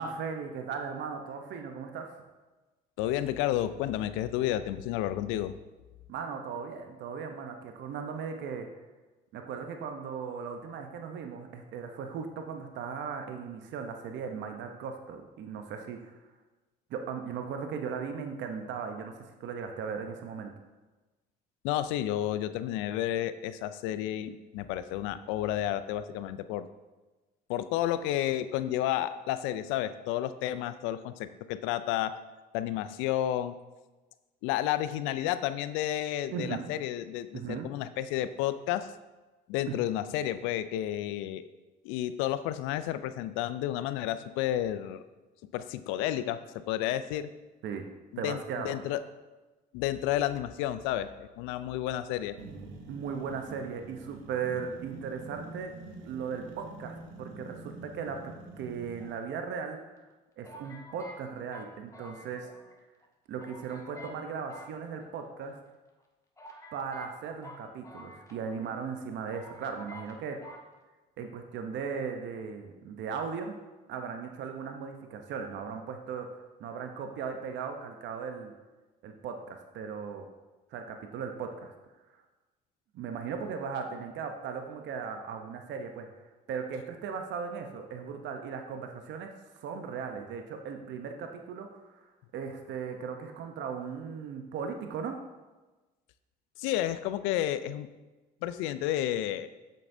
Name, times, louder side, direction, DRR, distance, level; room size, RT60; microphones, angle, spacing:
voice 1, 0.0-2.1 6.1-8.7 9.3-16.2 16.9-20.5 36.3-36.7 37.3-37.7 39.7-39.8 47.6-47.8 48.2-48.7 52.9-55.7 56.0-59.8 60.4-62.5 63.3-65.6 66.7-70.4 71.2-73.5 73.9-78.5 79.0-80.2 80.7-81.7 82.1-82.2 82.9-86.1 86.5-92.0 92.3-95.2, right 6 dB, 65° right, 5 dB, 0.8 m, -37 dB
voice 2, 3.0-5.5 21.6-26.7 27.5-32.2 32.5-33.6 34.4-38.9 39.5-41.4 41.8-45.0 45.5-47.3 48.2-49.0 49.7-52.4 96.6-97.9 98.4-99.5, left 12 dB, 80° left, 13 dB, 0.4 m, -31 dB
sound 1, 52.4-59.1, right 3 dB, 80° right, 1.1 m, -46 dB
sound 2, 59.0-59.8 60.4-62.7 63.0-63.1 63.4-64.2 64.5-65.5 66.0-66.1 66.4-68.7 68.9-69.0 69.3-70.1 70.4-70.6, left 1 dB, 15° left, 1.5 m, -49 dB
8.5 x 6.5 x 2.7 m, 1.2 s
supercardioid pair, 70°, 20 cm